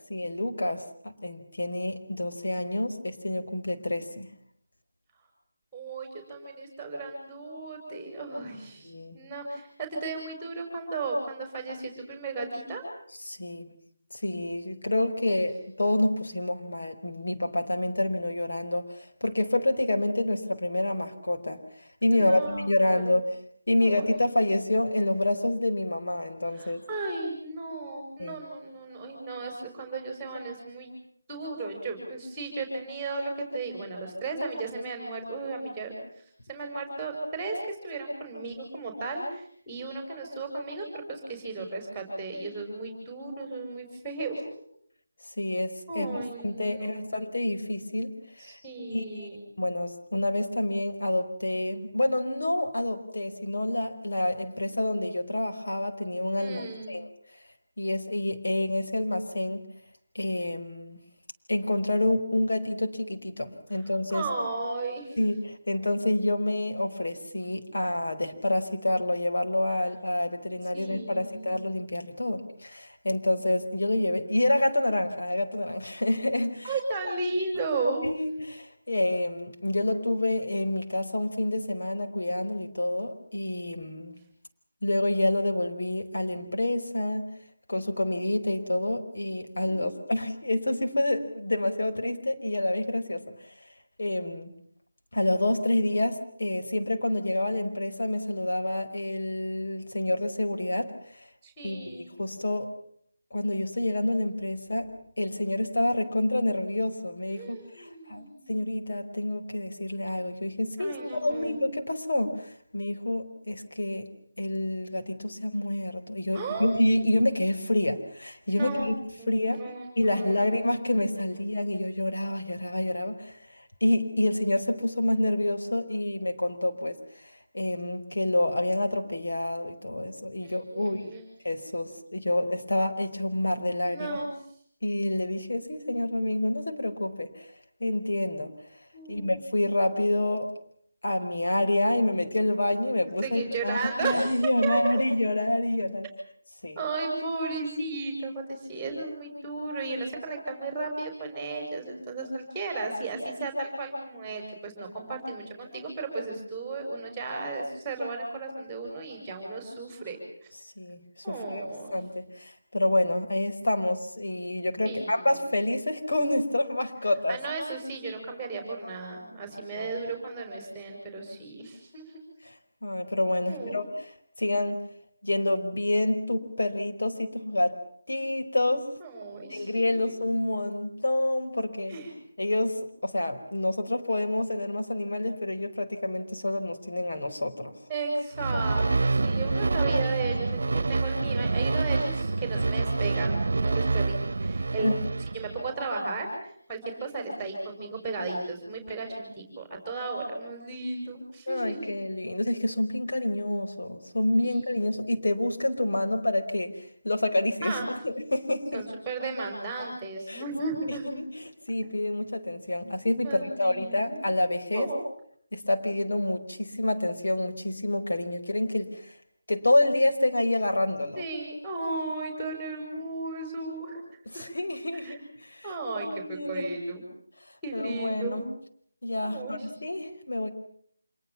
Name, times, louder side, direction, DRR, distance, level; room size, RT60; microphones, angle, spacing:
voice 1, 0.1-4.3 8.8-9.2 13.2-13.7 14.1-21.6 22.0-23.2 23.7-26.9 28.2-28.4 45.4-48.6 48.9-49.3 49.6-57.1 57.8-59.6 60.1-61.0 61.5-64.2 65.2-76.7 78.0-84.2 84.8-87.3 87.7-93.2 94.0-94.5 95.1-100.9 101.6-102.7 103.3-104.9 105.2-111.0 111.2-114.1 114.4-118.9 119.3-119.6 120.0-127.0 127.5-131.2 131.4-134.2 134.8-137.5 137.8-138.5 139.1-140.5 141.0-146.1 146.6-146.8 160.8-161.0 161.3-161.6 161.9-167.4 169.8-170.1 172.4-172.5 172.8-174.1 174.4-174.9 175.2-177.8 178.1-178.9 179.5-182.0 182.4-187.7 194.8-194.9 201.5-206.7 207.0-208.9 210.3-210.4 210.9-211.3 211.7-214.9 215.5-219.1 219.5-221.2 224.3-225.7 226.0-226.6 227.7-228.4 229.0-230.5, left 1 dB, 70° left, 6 dB, 4.9 m, -28 dB
voice 2, 5.7-12.8 22.1-23.2 23.8-24.0 26.5-30.9 31.3-36.0 36.5-44.4 45.9-47.0 48.4-49.4 56.4-56.9 64.1-65.2 70.7-71.6 76.6-78.0 89.6-89.9 101.4-102.1 107.3-108.5 110.8-111.6 116.3-116.7 118.5-118.9 119.2-120.4 120.8-120.9 130.4-131.2 133.8-134.3 138.9-139.6 143.2-145.0 146.8-160.5 161.2-162.0 164.8-165.4 167.3-172.0 173.4-173.9 179.0-180.2 181.9-182.1 187.9-194.9 195.3-201.9 204.4-204.6 207.6-207.9 208.7-211.2 213.2-214.2 214.7-215.0 221.2-224.0 224.3-224.5 224.9-225.1 225.6-227.0 227.6-228.5 229.2-229.7, right 3 dB, 5° right, 2 dB, 5.8 m, -34 dB
sound 1, 188.3-195.8, right 3 dB, 60° right, 1.0 m, -27 dB
26.5 x 20.5 x 7.4 m, 0.65 s
figure-of-eight pair, 170°, 0 cm